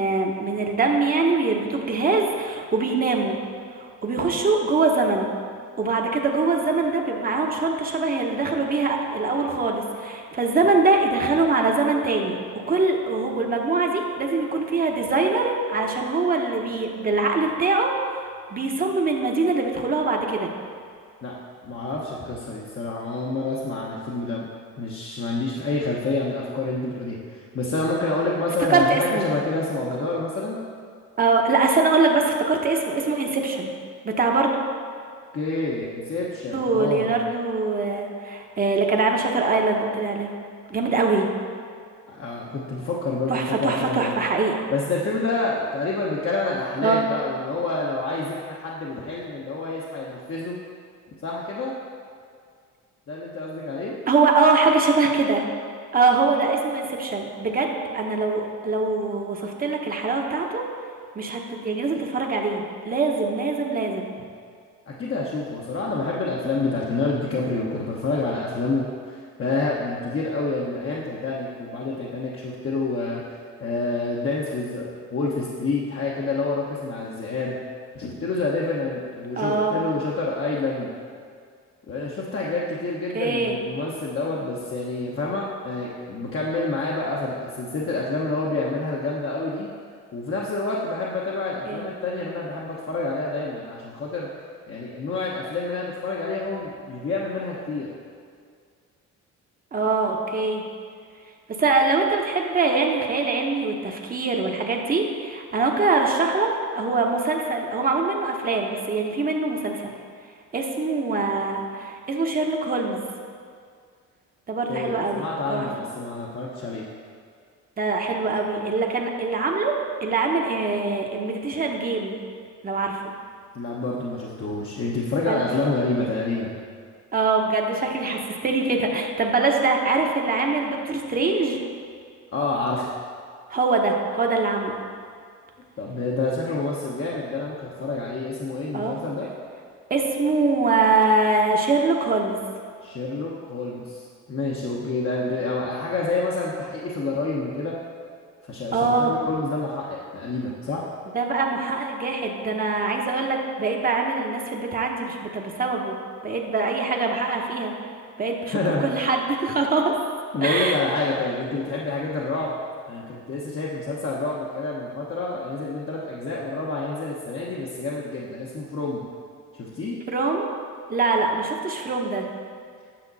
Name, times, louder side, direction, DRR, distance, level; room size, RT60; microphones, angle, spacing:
voice 1, 0.0-3.4 3.8-5.3 5.8-12.4 12.7-17.9 18.5-20.5 28.7-29.2 31.2-33.7 34.0-34.6 36.5-40.3 40.7-41.3 43.3-44.6 46.8-47.0 54.1-55.5 55.9-60.6 61.1-64.1 79.4-79.8 83.1-83.6 91.7-91.8 99.7-100.6 101.6-106.5 106.7-109.9 110.5-113.0 114.5-115.2 115.5-115.7 117.8-122.2 122.6-123.0 125.3-125.4 127.1-131.6 133.5-134.7 138.7-139.0 139.9-142.4 148.7-149.1 151.1-156.0 156.2-157.7 158.2-158.5 158.8-159.9 160.4-160.8 170.1-170.5 170.9-172.3, right 3 dB, 30° right, 1 dB, 1.0 m, -23 dB
voice 2, 21.6-24.5 24.8-30.6 35.3-37.1 42.1-44.1 44.7-50.6 51.2-51.7 53.1-54.0 64.9-73.2 73.6-77.6 77.9-80.9 81.9-89.7 90.1-94.3 94.7-97.9 114.7-116.9 123.5-126.5 132.3-132.9 135.8-139.3 142.8-147.8 148.5-150.9 158.5-158.9 160.3-162.5 162.9-169.0 169.5-170.0, left 3 dB, 45° left, -4 dB, 1.0 m, -28 dB
8.7 x 5.9 x 4.0 m, 2.1 s
cardioid pair, 90°, 30 cm